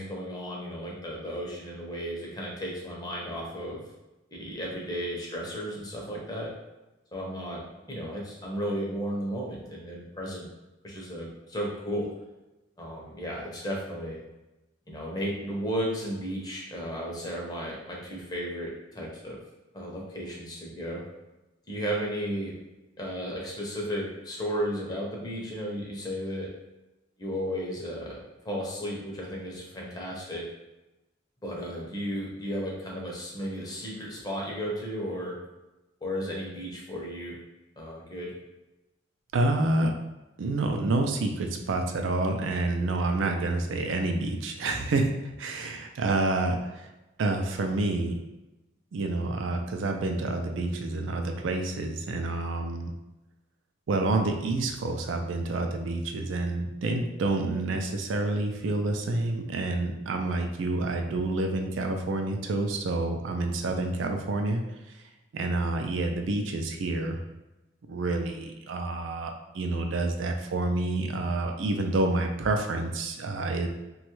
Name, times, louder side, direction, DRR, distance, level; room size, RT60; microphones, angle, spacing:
voice 1, 0.0-3.8 4.3-6.5 7.1-10.5 10.8-12.1 12.8-14.2 14.9-19.4 19.7-21.0 21.7-22.5 23.0-26.5 27.2-28.2 28.4-30.5 31.4-35.4 36.0-37.4 37.8-38.3, equal, 20° left, -3 dB, 0.6 m, -34 dB
voice 2, 39.3-39.9 40.4-46.9 47.2-48.1 48.9-52.9 53.9-64.6 65.3-67.2 67.9-73.7, right 2 dB, 80° right, 4 dB, 0.4 m, -28 dB
3.0 x 2.3 x 3.0 m, 1.0 s
head